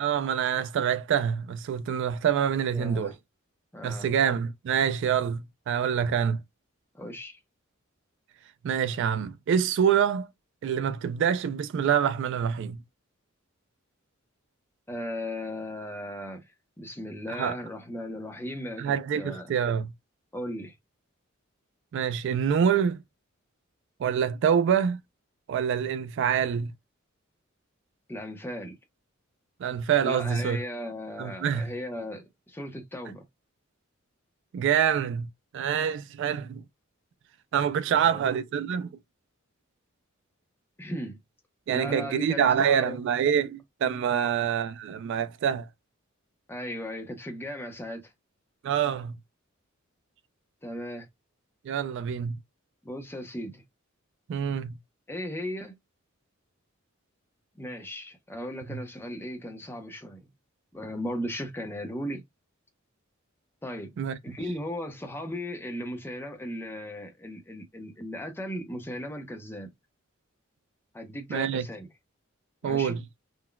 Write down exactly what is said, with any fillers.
اه، ما انا استبعدتها بس كنت محتار ما بين الاتنين آه. دول. بس آه. جامد، ماشي يلا هقول لك انا. وش. ماشي يا عم، ايه السورة اللي ما بتبدأش بسم الله الرحمن الرحيم؟ آه. بسم الله ه- الرحمن الرحيم. طب هديك آه، اختيار. قول لي. ماشي، النور ولا التوبة ولا الانفعال؟ الأنفال. الانفال قصدي، لا، سوري. هي هي سورة التوبة. جامد، ماشي حلو. انا ما كنتش عارفها دي، آه. تصدق؟ يعني لا كانت لا، دي جديدة كانت عليا صعبة. لما ايه لما لما عرفتها. أيوة أيوة، كانت في الجامع ساعتها. اه، تمام. يلا بينا. بص يا سيدي. امم إيه هي. ماشي، أقول لك أنا سؤال إيه كان صعب شوية. برضه الشيخ كان قاله لي. طيب. مين ماشي. هو الصحابي اللي مسيلمة اللي, اللي, اللي قتل مسيلمة الكذاب؟ هديك ثلاث ماشي، أسامي. قول. ماشي.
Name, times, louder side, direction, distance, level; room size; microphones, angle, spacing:
voice 1, 0.0-3.1 3.8-6.4 8.6-10.3 10.6-12.8 17.3-17.6 18.8-19.9 21.9-23.0 24.0-25.0 25.5-26.7 29.6-30.6 31.2-31.7 34.5-35.3 35.5-36.6 37.5-39.0 41.7-45.7 48.6-49.2 51.6-52.4 54.3-54.7 58.7-58.8 64.0-64.2 71.3-71.7 72.6-73.0, right 8 dB, 60° right, 0.3 m, -26 dB
voice 2, 2.7-3.1 3.7-4.1 6.9-7.4 14.9-16.4 16.8-19.5 20.3-20.7 28.1-28.7 30.0-33.2 37.9-38.2 40.8-41.2 41.7-43.0 44.1-44.5 46.5-48.1 50.6-51.1 52.8-53.6 55.1-55.8 57.5-60.3 60.7-62.2 63.6-64.0 64.2-69.7 70.9-71.9 72.6-73.0, equal, 10° left, 0.6 m, -37 dB
3.8 x 2.1 x 2.2 m
head